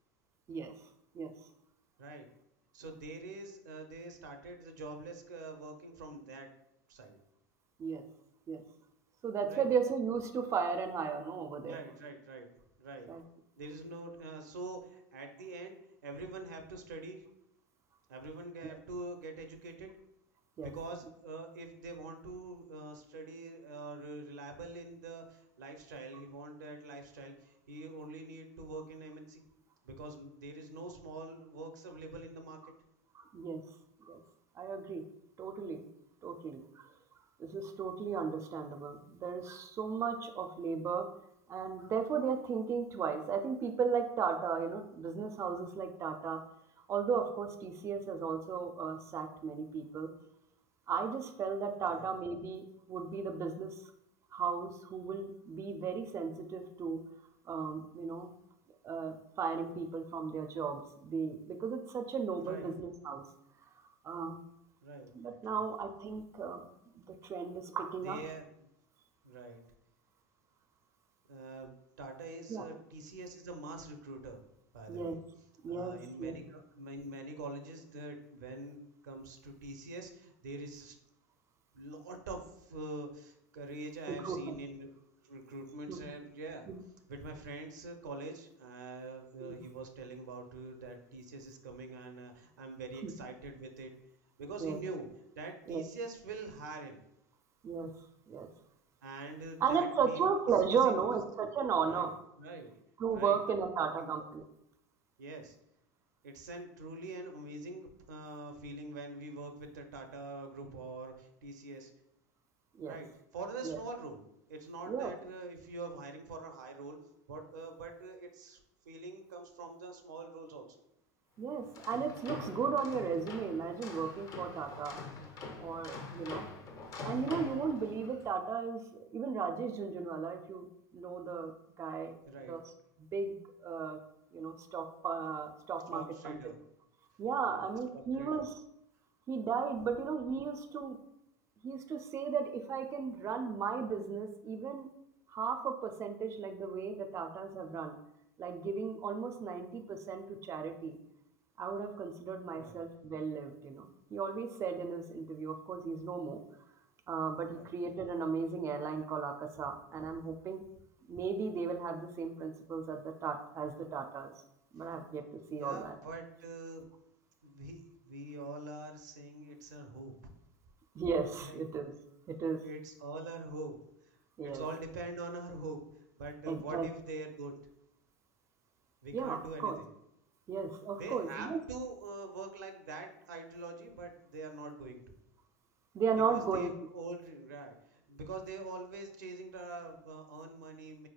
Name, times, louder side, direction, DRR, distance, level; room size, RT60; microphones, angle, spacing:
voice 1, 2.7-6.5 6.9-7.2 9.5-9.7 11.5-12.5 12.8-13.1 13.6-15.8 16.0-17.2 18.1-19.9 20.6-29.4 29.8-32.6 51.8-52.1 62.4-62.8 64.8-65.7 68.0-68.5 69.2-69.6 71.3-74.4 74.7-75.2 75.7-80.9 81.7-84.9 85.2-86.7 87.1-93.9 94.4-95.1 95.4-97.0 99.0-100.3 100.6-101.5 101.8-102.7 103.1-103.4 104.0-104.1 105.2-105.6 106.2-111.9 112.8-113.1 113.3-114.2 114.5-117.0 117.3-118.6 118.8-120.7 132.3-132.6 135.9-136.6 137.4-138.4 139.8-139.9 152.5-152.8 157.5-157.7 165.4-166.9 167.4-170.1 171.4-171.6 172.6-173.8 174.4-177.6 179.0-179.9 181.0-185.1 186.3-191.1, right 2 dB, 85° right, 5 dB, 0.6 m, -45 dB
voice 2, 9.2-11.8 13.1-13.2 20.6-20.7 33.1-33.6 34.1-34.2 34.6-35.0 35.4-35.9 36.2-36.9 37.4-41.1 41.5-46.4 46.9-50.1 50.9-52.6 52.9-53.7 54.3-57.0 57.5-58.4 58.8-63.2 64.0-64.4 65.1-66.7 67.0-68.2 72.5-72.6 74.9-75.2 75.6-76.4 84.1-84.6 85.9-86.0 86.7-86.8 89.4-89.6 93.0-93.1 94.6-94.8 95.7-95.8 97.6-97.9 98.3-98.5 99.6-102.1 103.0-104.4 112.8-113.0 113.6-113.8 114.9-115.1 121.4-125.0 125.6-126.5 127.0-130.7 130.9-131.5 131.8-132.2 132.5-132.6 133.0-133.4 133.6-134.0 134.3-136.4 137.2-138.5 139.3-141.0 141.6-144.9 145.3-148.0 148.4-151.0 151.6-156.4 157.1-160.6 161.1-164.3 164.7-165.2 165.5-165.9 170.9-171.9 172.3-172.6 174.4-174.6 176.5-176.9 179.1-179.8 180.5-181.6 185.9-186.7, right 6 dB, 30° right, 7 dB, 0.4 m, -35 dB
sound 1, 121.6-128.3, left 3 dB, 40° left, 0.7 m, -45 dB
4.3 x 3.3 x 2.3 m, 0.79 s
hypercardioid pair, 95°, 9 cm